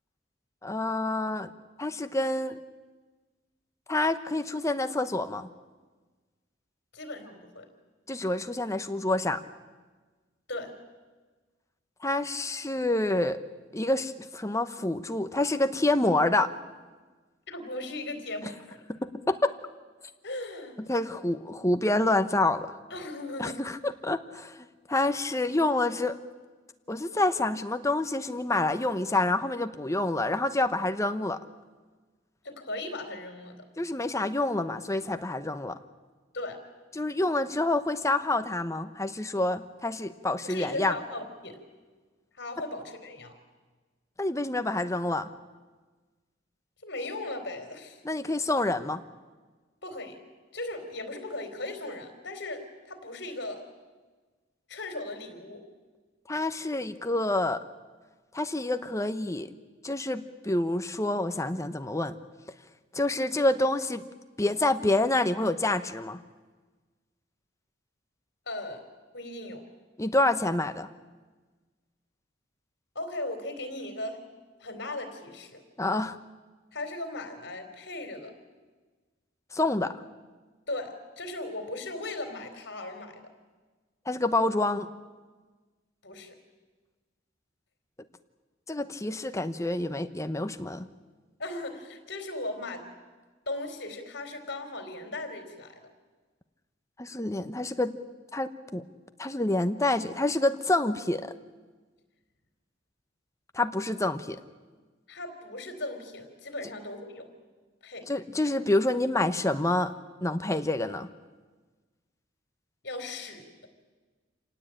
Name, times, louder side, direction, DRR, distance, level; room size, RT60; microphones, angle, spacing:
voice 1, 0.6-1.5 1.8-2.6 3.9-5.5 8.1-9.4 12.0-13.4 13.7-16.5 18.4-18.5 18.9-19.5 20.9-22.8 23.4-26.2 26.9-31.4 33.8-35.8 36.9-40.9 44.2-45.3 48.0-49.0 56.3-57.6 58.3-59.5 59.8-62.1 62.9-64.0 64.4-66.2 70.0-70.9 75.8-76.2 79.5-80.0 84.1-84.9 88.7-90.9 97.0-98.0 98.3-98.8 99.2-101.3 103.5-104.4 108.1-109.9 110.2-111.1, left 2 dB, 15° left, 10 dB, 1.0 m, -27 dB
voice 2, 6.9-7.7 10.5-10.7 17.5-18.8 20.2-20.8 22.9-23.6 32.4-33.6 36.3-36.6 40.4-41.6 42.4-43.4 46.8-48.0 49.8-50.2 50.5-53.6 54.7-55.6 68.5-68.8 69.1-69.6 73.0-74.2 74.6-75.6 76.7-78.3 80.7-83.2 86.0-86.3 91.4-92.9 93.5-95.8 105.1-107.3 107.8-108.1 112.8-113.7, left 2 dB, 60° left, 7 dB, 4.0 m, -37 dB
27.5 x 18.0 x 9.0 m, 1.3 s
head